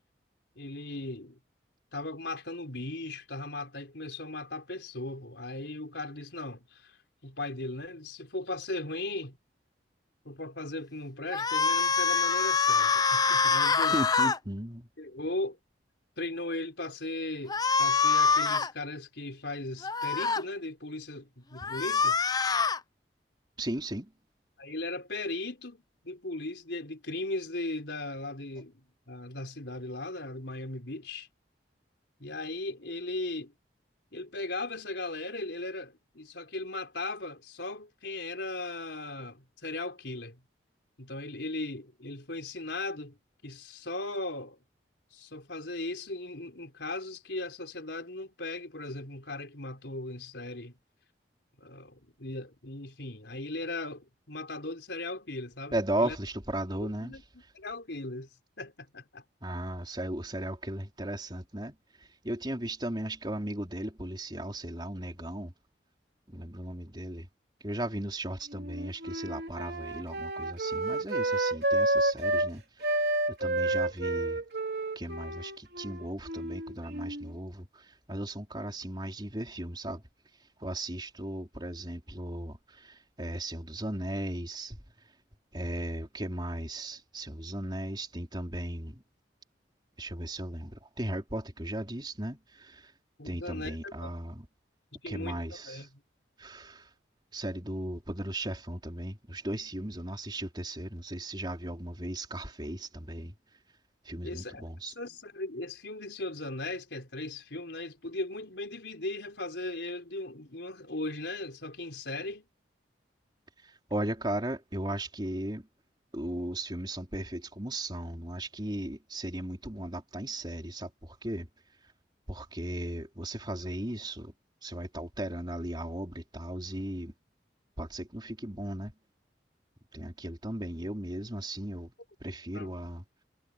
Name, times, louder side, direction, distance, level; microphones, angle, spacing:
voice 1, 0.6-1.4 1.9-7.0 7.2-9.4 10.2-13.9 15.0-15.6 16.2-22.2 24.6-28.8 29.1-31.3 32.2-33.5 34.1-40.4 41.0-43.2 43.4-44.6 45.1-50.7 51.6-55.8 56.0-56.2 56.8-57.2 57.5-58.3 58.6-59.2 93.2-94.2 94.9-95.9 104.2-112.4 132.5-132.7, left 2 dB, 70° left, 4.2 m, -38 dB
sound 1, 11.3-14.4 17.5-18.7 19.8-20.4 21.6-22.8, left 5 dB, 20° left, 0.4 m, -25 dB
voice 2, 13.9-14.9 23.6-24.1 55.7-57.5 59.4-65.5 66.3-67.3 67.6-74.4 75.0-80.0 80.6-84.8 85.5-89.0 90.0-92.9 93.2-94.5 95.1-95.9 96.4-96.9 97.3-103.3 104.0-104.9 113.6-115.6 116.1-121.5 122.3-124.3 124.6-127.1 127.8-128.9 129.9-131.9 132.2-133.0, right 1 dB, 25° right, 3.9 m, -36 dB
Wind instrument woodwind instrument, 68.5-72.5 72.8-77.3, right 2 dB, 60° right, 3.5 m, -30 dB
head